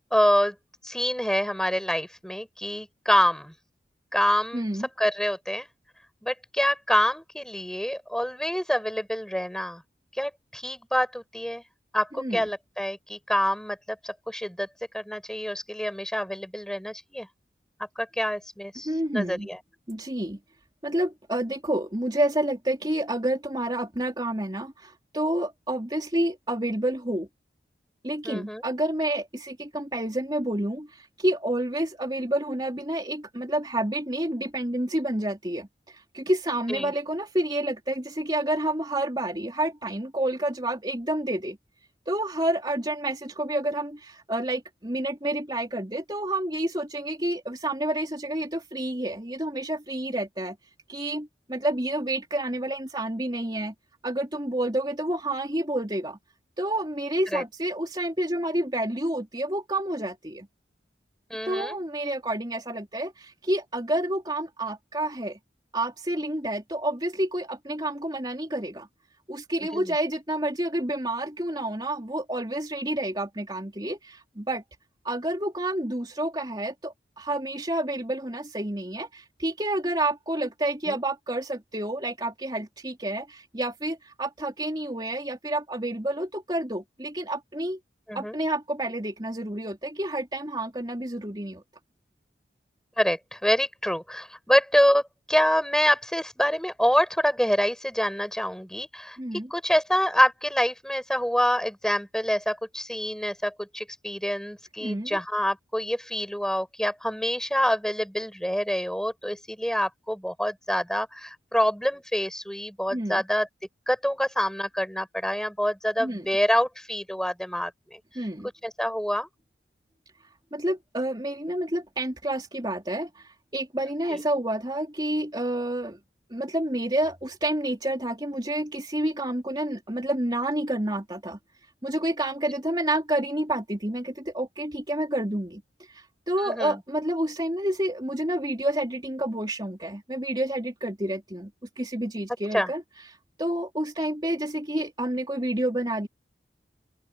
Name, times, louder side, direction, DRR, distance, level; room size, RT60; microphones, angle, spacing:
voice 1, 0.1-0.5 0.8-3.5 4.1-4.6 5.0-5.7 6.2-9.8 10.2-11.6 11.9-14.7 14.9-17.3 17.8-19.6 28.2-28.6 36.7-36.9 57.3-57.4 61.3-61.8 69.7-69.9 80.9-81.0 88.1-88.3 93.0-95.0 95.3-99.2 99.5-113.5 113.9-118.0 118.6-119.3 124.1-124.2 136.4-136.8 142.5-142.7, equal, 5° left, 6.7 m, -26 dB
voice 2, 4.5-4.9 12.2-12.4 18.9-19.5 19.9-20.4 20.8-27.3 28.0-41.6 42.1-50.6 50.9-53.7 54.0-56.2 56.6-60.5 61.5-65.4 65.7-68.9 69.3-74.6 75.0-87.8 88.1-91.6 99.2-99.5 104.8-105.2 112.9-113.2 116.0-116.3 118.2-118.5 120.5-126.0 126.3-131.4 131.8-141.5 141.8-142.8 143.4-146.1, right 1 dB, 25° right, 3.7 m, -29 dB
open air
head